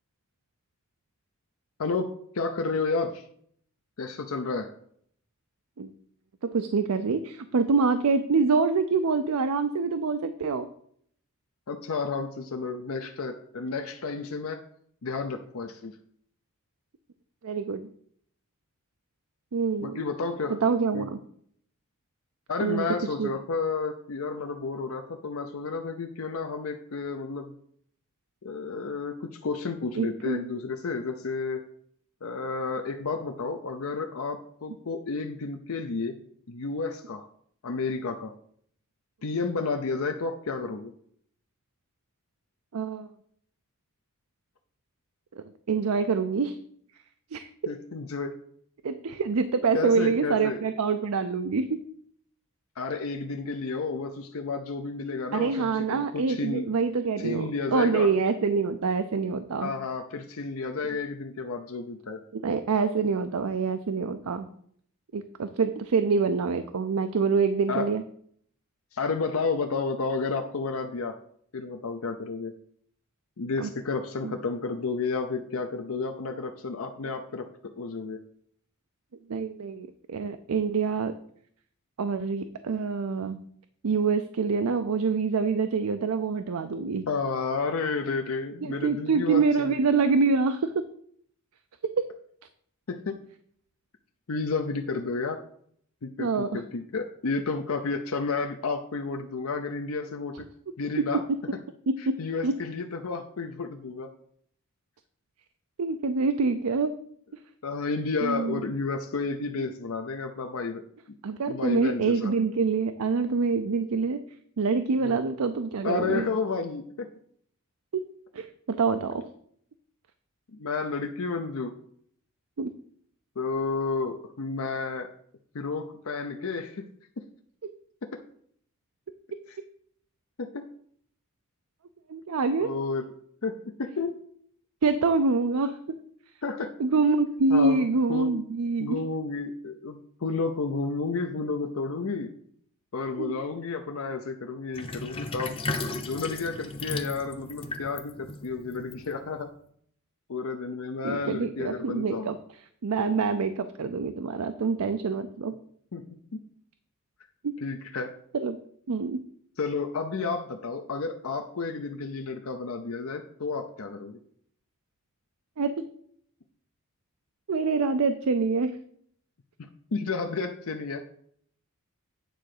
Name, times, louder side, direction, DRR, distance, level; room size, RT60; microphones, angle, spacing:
voice 1, 1.8-3.3 4.0-4.7 11.7-14.6 15.0-16.0 19.8-20.6 20.9-21.1 22.5-27.6 28.4-31.6 32.2-36.2 36.5-37.3 37.6-38.3 39.2-40.9 47.7-48.3 49.7-50.6 52.8-56.7 57.2-58.1 59.6-62.2 67.7-67.9 68.9-71.2 71.5-72.5 73.4-77.5 77.8-78.2 87.1-89.8 92.9-93.2 94.3-95.4 96.0-100.5 100.8-101.2 102.0-104.1 107.6-110.8 111.5-112.3 115.0-115.2 115.8-117.1 120.5-121.7 123.4-125.1 125.5-126.9 128.1-128.2 129.5-129.6 130.4-130.7 132.6-133.1 133.4-134.2 136.4-136.7 137.5-138.3 138.8-142.3 142.9-149.5 150.3-152.3 155.9-156.0 156.3-156.4 157.6-158.1 159.6-164.2 169.6-171.0, left 4 dB, 75° left, 4 dB, 0.6 m, -31 dB
voice 2, 6.4-10.7 17.4-17.9 19.5-20.0 20.5-21.2 22.6-22.9 23.2-23.3 30.0-30.4 42.7-43.1 45.4-46.6 47.3-47.5 48.8-51.8 55.3-59.7 62.3-64.5 65.1-68.0 73.6-73.7 74.2-74.3 79.3-81.1 82.0-83.4 83.8-87.0 88.6-90.8 91.8-92.1 96.2-96.6 101.9-102.2 102.4-102.5 105.8-106.9 108.2-108.6 111.2-114.2 114.6-116.3 117.9-118.1 118.3-119.3 122.6-122.7 132.1-132.7 134.8-136.0 136.8-139.0 143.1-143.4 151.0-152.4 152.8-155.5 157.4-157.5 158.3-158.6 158.9-159.2 165.6-165.7 167.5-168.8, right 4 dB, 85° right, 9 dB, 0.5 m, -26 dB
Sink (filling or washing), 144.7-149.5, left 2 dB, 25° left, 0.7 m, -36 dB
9.3 x 3.8 x 6.6 m, 0.64 s
head